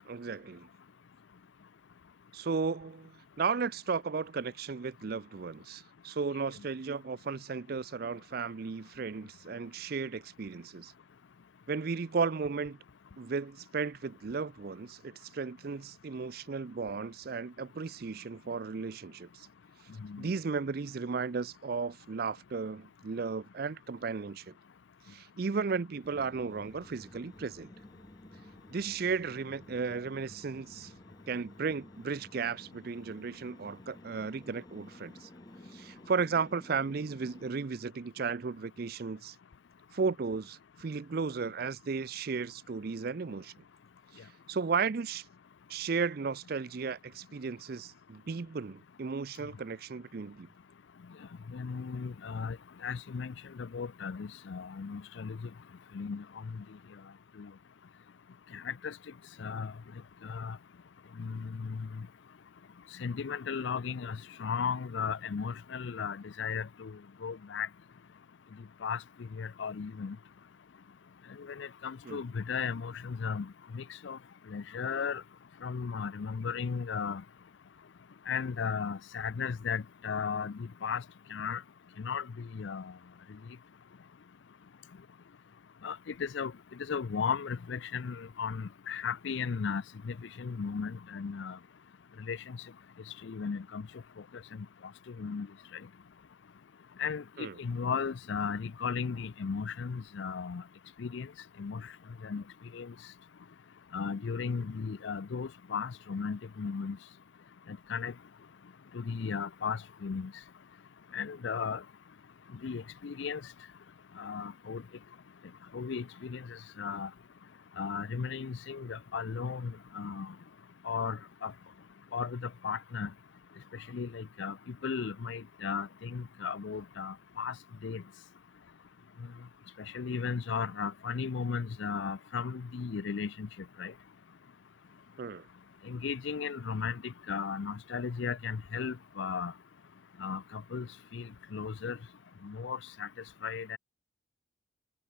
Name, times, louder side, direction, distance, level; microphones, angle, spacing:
voice 1, 0.1-0.7 2.3-10.9 11.7-12.8 13.2-19.5 20.2-24.5 25.1-27.7 28.7-30.9 31.3-35.3 35.7-39.4 39.9-43.5 44.1-45.2 45.7-50.5 72.0-72.2 97.4-97.5 135.2-135.5, right 5 dB, 50° right, 0.5 m, -35 dB
sound 1, 26.0-37.5, left 1 dB, 20° left, 1.0 m, -53 dB
voice 2, 51.5-52.6 52.8-55.4 55.9-56.2 56.6-56.7 57.4-57.5 58.6-58.9 59.4-59.7 60.2-60.6 61.2-61.9 63.0-66.9 67.2-67.7 68.8-69.0 69.4-70.2 71.4-74.2 74.5-75.2 75.6-77.2 78.3-81.0 81.3-81.6 82.0-82.9 85.8-86.5 86.9-91.6 92.3-92.6 93.2-93.8 95.2-95.5 97.0-97.2 97.6-100.6 101.0-101.3 101.6-101.8 102.2-102.4 102.7-102.9 103.9-107.0 107.9-108.1 108.9-110.3 111.1-111.8 112.6-113.4 114.2-114.8 115.7-117.1 117.8-120.3 120.8-121.5 122.1-123.1 123.9-124.6 124.8-127.5 127.8-128.0 129.9-133.5 133.8-133.9 135.9-139.5 140.2-140.9 141.1-142.0 142.4-143.1 143.4-143.8, left 6 dB, 65° left, 0.4 m, -35 dB
sound 2, 134.8-143.0, left 3 dB, 45° left, 7.8 m, -77 dB
head